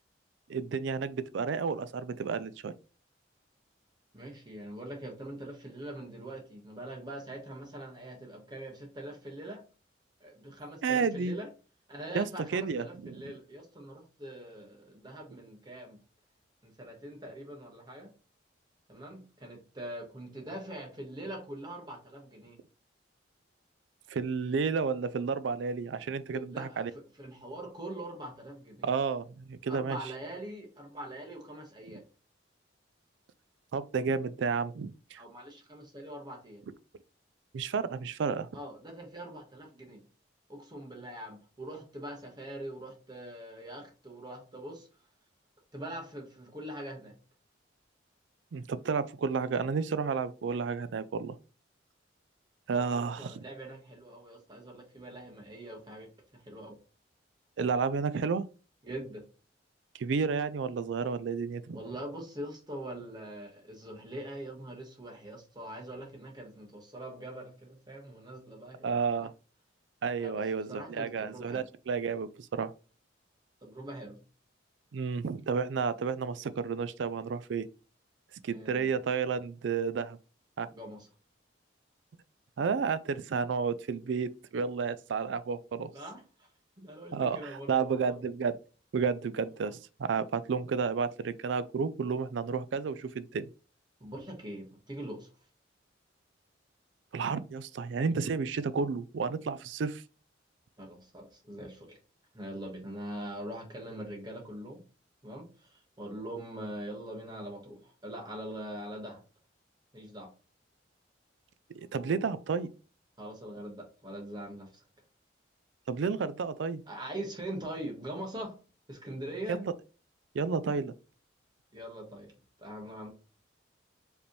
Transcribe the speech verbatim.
الدنيا هناك بتبقى رايقة والأسعار بتبقى قلت شوية. ماشي، يعني بقول لك هي ب تمن آلاف في الليله من دلوقتي، ما بالك بقى ساعتها مثلا ايه هتبقى بكام؟ ب ستة آلاف في الليله، ب خمس آلاف في عادي الليله. انا ليه يا ادفع اسطى كده. خمس آلاف في الليله يا اسطى؟ انا رحت آه، دهب من كام، من سنتين تقريبا ولا حاجه. تمام، كانت آه، كنت دافع في الليله كلها اربعة آلاف جنيه. في الليلة ولا في الأربع ليالي؟ عشان أنت كده بتضحك لا، عليه. في في الحوار كله اربعة آلاف جنيه. آه كده اربع ماشي. ليالي اربع ليالي وخمس ايام. طب ده جامد ده يا عم. او معلش، خمس ليالي واربع ايام. مش فارقة مش فارقة. اه، دافع فيه اربعة آلاف جنيه. اقسم بالله يا عم، ورحت بقى سفاري، ورحت آه، يخت، ورحت بص، كنت بلعب في, في كل حاجه هناك. أنت بتلعب في كل حاجة، أنا نفسي أروح ألعب في كل حاجة هناك والله. يا آه. اسطى اللعب هناك حلو قوي يا اسطى، عايز اقول لك في ملاهي مائيه وفي حاجات كتير حلوه قوي. الألعاب هناك حلوة. جدا. كبيرة يعني ولا صغيرة ولا إيه دنيتها؟ والله بص يا اسطى، ولا الزحليقه يا نهار اسود يا اسطى، عايز اقول لك انها كانت متوصله بجبل كده فاهم، ونازله بقى كده تحت. آه لا أيوه بس أيوه بصراحه كانت الزحليقة تجربه الزحليقة حلوه. شكلها جامد بصراحة. تجربه حلوه. امم طب احنا طب احنا ما استقرناش، طب هنروح فين؟ اسكندرية، آه، تايلاند، دهب؟ ها. جمصة. اه ترسى هنقعد في البيت يلا يس على القهوة وخلاص. صح. لا، انا قلت اه كده لا برضه بجد والله. بجد بجد بجد يس، ابعت لهم كده، ابعت للرجالة على الجروب قول لهم احنا هنروح كذا وشوف الدنيا. بقول لك ايه، ما تيجي الاقصر؟ الحر يا اسطى، يعني انت سايب الشتاء كله وهنطلع في الصيف؟ خلاص خلاص زي الفل. يلا بينا، انا اروح اكلم الرجاله كلهم. تمام. واقول لهم آه، يلا بينا على مطروح، لا على على دهب. ماليش دعوه. طب ليه دهب طيب؟ خلاص الغردقه، ولا تزعل نفسك. طب ليه الغردقة طيب؟ عايز فين طيب؟ جمصه، اسكندريه. يلا يلا تايلاند. يلا طيب، تعال.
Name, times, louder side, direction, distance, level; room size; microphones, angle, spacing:
voice 1, 0.5-2.7 10.8-11.4 12.1-13.2 24.1-26.9 28.8-30.0 33.7-35.2 37.5-38.5 48.5-51.4 52.7-53.4 57.6-58.5 59.9-61.8 68.8-69.3 70.0-72.7 74.9-77.7 78.4-80.2 80.6-80.7 82.6-85.9 87.1-88.6 88.9-93.5 97.1-100.0 111.8-112.7 115.9-116.8 119.5-119.7 120.3-120.9, right 5 dB, 70° right, 0.4 m, -31 dB
voice 2, 4.1-9.6 10.2-11.5 11.9-16.0 16.6-18.1 18.9-22.6 26.3-28.9 29.7-32.0 35.2-36.6 38.5-40.0 40.5-44.9 45.7-47.2 52.7-56.8 58.8-59.2 61.7-69.3 70.2-70.4 70.7-71.7 73.6-74.2 78.5-79.0 80.7-81.1 85.9-86.5 86.8-88.2 94.0-95.3 100.8-102.0 102.3-104.8 105.2-109.2 109.9-110.3 113.2-114.8 116.9-118.6 118.9-119.6 121.7-122.3 122.6-123.1, right 1 dB, 20° right, 1.3 m, -43 dB
5.0 x 3.3 x 3.1 m
head